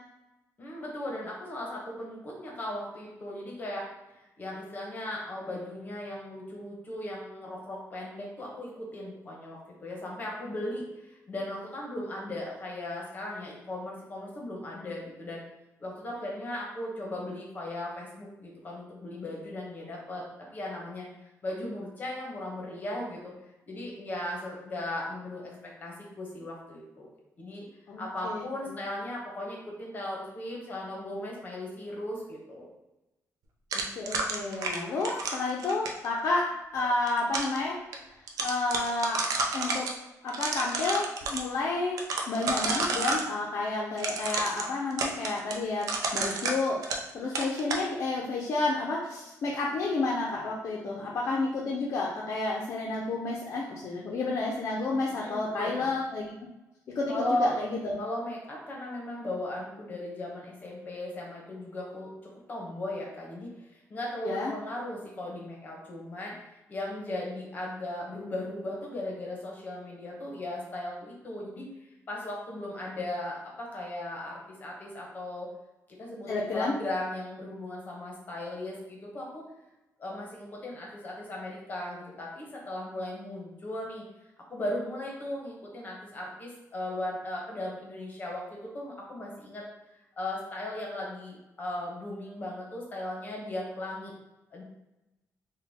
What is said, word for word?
Mmm, betul dan aku salah satu pengikutnya Kak, waktu itu. Jadi kayak, yang istilahnya, eee, bajunya yang lucu-lucu, yang rok-rok pendek tuh aku ikutin pokoknya waktu itu ya, sampai aku beli. Dan waktu itu kan belum ada kayak sekarang ya, e-commerce e-commerce tuh belum ada gitu, dan waktu itu akhirnya aku coba beli via Facebook gitu kan, untuk beli baju dan ya dapet. Tapi ya namanya baju Murca yang murah meriah gitu, jadi ya se nggak menurut ekspektasiku sih waktu itu. Jadi, Oke. apapun style-nya pokoknya ikutin Taylor Swift, Selena Gomez, Miley Cyrus gitu. Oke oke. Lalu setelah itu Kakak, eee, apa namanya, eee, untuk apa, tampil mulai banyak banget ya, eee, kayak kayak kayak apa namanya, kayak tadi ya, baju, terus fashion-nya eh, fashion apa, make up-nya gimana Kak waktu itu? Apakah ngikutin juga atau kayak Selena Gomez eh, kok Selena Go iya bener ya, Selena Gomez atau Mhm Tyler mhm. kayak gitu, ikut-ikut Kalau juga kayak gitu? kalau make up karena memang bawaanku dari zaman SMP, SMA itu juga aku cukup tomboy ya Kak, jadi nggak terlalu Ya? berpengaruh sih kalau di make up. Cuman yang jadi agak berubah-ubah tuh gara-gara sosial media tuh ya style-ku itu. Jadi pas waktu belum ada apa, kayak artis-artis atau kita sebutnya Selebgram? selebgram yang berhubungan sama stylist gitu tuh aku, eee, masih ngikutin artis-artis Amerika gitu. Tapi setelah mulai muncul nih, aku baru mulai tuh ngikutin artis-artis, eee, luar eee, apa, dalam Indonesia. Waktu itu tuh aku masih inget, eee, style yang lagi, eee, booming banget tuh style-nya Dian Pelangi. Ed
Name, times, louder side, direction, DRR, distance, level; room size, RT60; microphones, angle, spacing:
voice 1, 0.6-3.9 4.1-15.4 15.8-20.2 20.5-21.1 21.4-23.3 23.7-27.1 27.4-27.7 28.0-32.7 55.1-55.9 57.1-57.5 58.0-66.3 66.7-71.7 72.1-75.5 76.0-79.4 80.0-84.0 84.5-89.7 90.2-94.1 94.5-94.6, left 1 dB, 30° left, -2 dB, 0.9 m, -37 dB
voice 2, 27.9-28.8 33.7-36.5 36.7-37.8 38.4-39.2 39.5-39.9 40.2-56.3 56.9-58.0 64.2-64.5 76.3-76.7, left 3 dB, 50° left, -3 dB, 0.5 m, -30 dB
sound 1, 33.7-36.1 36.8-37.6 37.9-38.0 38.3-39.9 40.3-41.4 42.0-43.3 44.0-47.1 47.3-47.8, right 3 dB, 75° right, 0.5 m, -31 dB
3.9 x 2.2 x 3.4 m, 0.97 s
wide cardioid pair, 175°, 6 cm